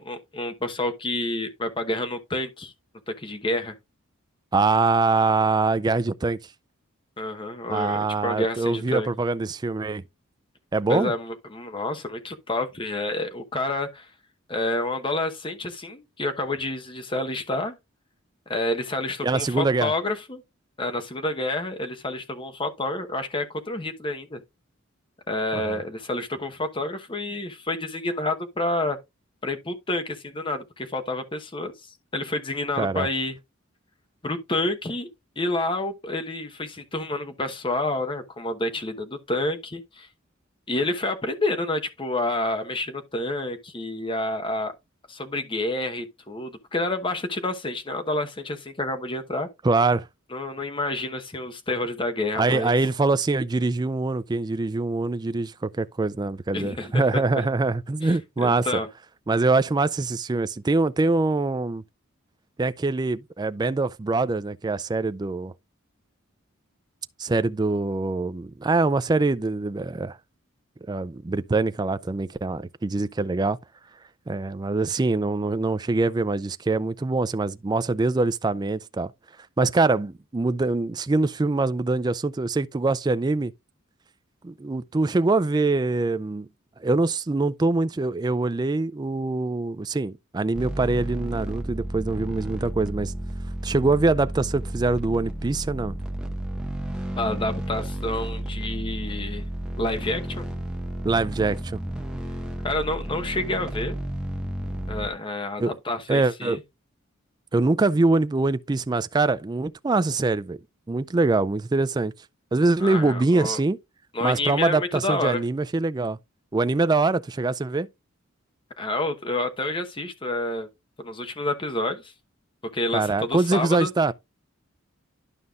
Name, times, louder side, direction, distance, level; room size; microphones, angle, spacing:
voice 1, 0.0-2.7 3.1-3.8 7.2-9.1 10.9-14.1 14.5-17.7 18.5-20.4 20.8-24.4 25.3-29.0 29.4-31.7 32.1-33.4 34.2-35.1 35.4-40.1 40.7-44.7 45.1-49.5 50.3-52.8 56.5-57.4 58.0-58.9 97.2-99.5 99.8-100.5 102.6-104.0 104.9-106.6 112.8-113.6 114.1-115.4 118.8-120.7 121.0-122.1 122.7-123.9, left 2 dB, 25° left, 0.9 m, -29 dB
voice 2, 4.5-6.4 7.7-10.0 10.7-11.1 19.2-19.9 25.7-25.8 32.8-33.1 49.6-50.1 52.3-58.8 59.3-61.8 62.6-65.5 67.2-70.2 70.9-73.6 74.3-79.1 79.6-83.5 84.4-86.5 86.8-93.1 93.6-95.9 101.0-101.8 105.6-105.8 106.1-106.6 107.5-110.6 110.9-112.1 112.5-113.8 114.2-116.2 116.5-117.9 122.9-124.1, right 3 dB, 20° right, 0.3 m, -24 dB
sound 1, 90.5-105.1, right 1 dB, 5° right, 1.0 m, -32 dB
11.5 x 5.4 x 2.4 m
head